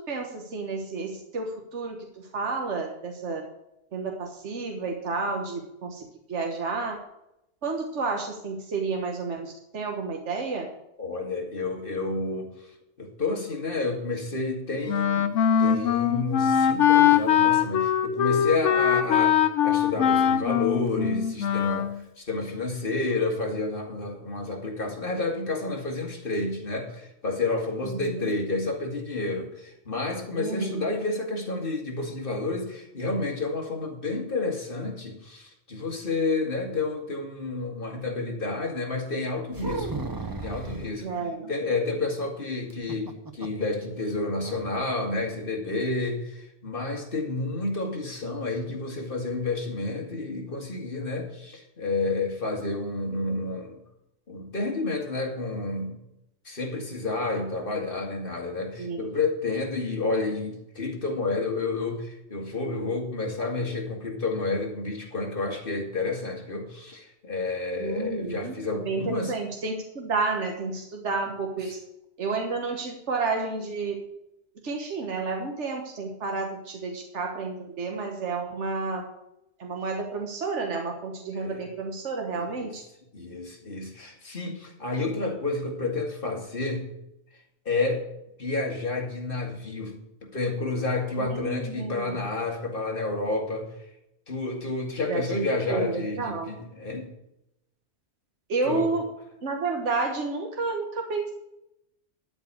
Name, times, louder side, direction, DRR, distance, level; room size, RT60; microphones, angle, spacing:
voice 1, 0.0-2.0 2.3-3.4 3.9-6.0 6.3-7.0 7.6-10.7 27.8-28.2 30.4-30.9 41.0-41.5 58.8-59.1 67.8-71.8 72.2-73.9 74.6-79.0 79.6-82.8 91.2-92.2 95.1-95.2 95.7-96.5 98.5-99.0 99.4-101.3, right 4 dB, 75° right, 2 dB, 1.6 m, -30 dB
voice 2, 11.0-12.7 13.0-15.3 15.6-19.4 19.6-21.9 22.2-40.1 40.4-41.1 41.5-53.8 54.3-56.0 56.5-69.4 71.6-71.8 81.3-81.7 82.3-82.8 83.1-86.9 87.7-88.0 88.4-93.7 94.3-97.1 98.6-98.9, left 3 dB, 50° left, 1 dB, 2.1 m, -30 dB
Wind instrument woodwind instrument, 14.9-22.0, left 9 dB, 90° left, 1.1 m, -22 dB
sound 1, 39.5-41.0 42.7-43.7 43.9-44.0 44.4-44.7, right 3 dB, 20° right, 0.6 m, -35 dB
12.0 x 4.9 x 8.3 m, 0.84 s
omnidirectional pair, 1.2 m